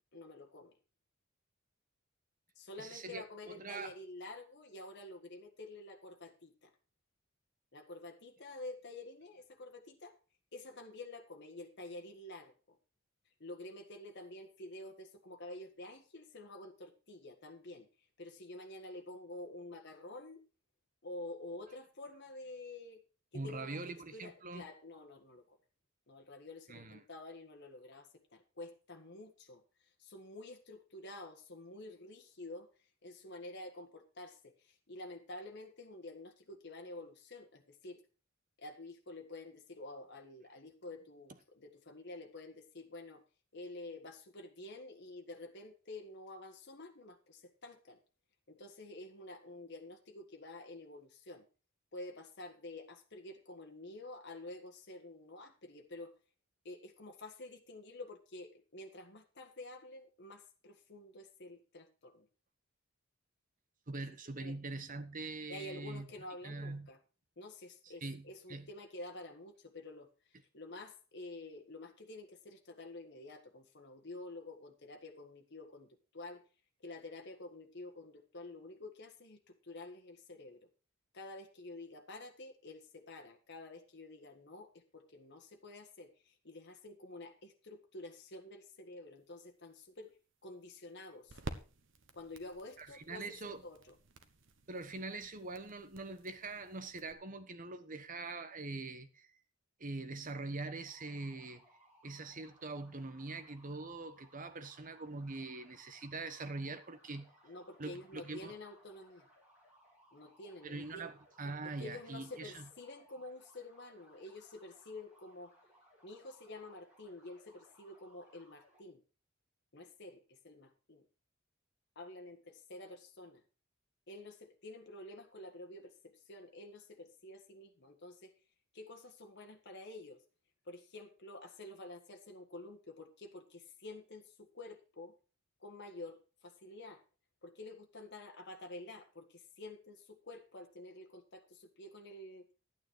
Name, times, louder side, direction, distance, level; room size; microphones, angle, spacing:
voice 1, 0.1-0.7 2.6-6.7 7.7-10.2 10.5-12.5 13.4-17.9 18.2-20.4 21.0-23.0 23.3-25.6 26.1-29.6 30.0-32.7 33.0-38.0 38.6-43.2 43.5-48.0 48.5-51.4 51.9-56.1 56.6-62.3 64.4-64.6 65.5-67.0 67.4-70.1 70.5-75.9 76.1-76.5 76.8-80.7 81.1-90.1 90.4-91.4 92.1-93.9 107.4-109.3 110.1-111.1 111.8-115.5 116.0-119.0 119.7-121.0 121.9-123.4 124.1-128.3 128.7-130.2 130.6-135.1 135.6-137.0 137.4-142.5, left 2 dB, 55° left, 1.6 m, -49 dB
voice 2, 2.8-3.9 23.3-24.6 26.7-27.0 63.9-66.1 66.4-66.9 67.8-68.7 92.8-93.6 94.7-99.3 99.8-101.6 102.0-107.3 107.8-108.6 110.6-112.7, right 3 dB, 40° right, 1.2 m, -43 dB
sound 1, 89.2-97.1, right 2 dB, 65° right, 1.4 m, -52 dB
sound 2, 100.8-118.8, equal, 10° right, 7.1 m, -65 dB
12.0 x 9.2 x 4.6 m
head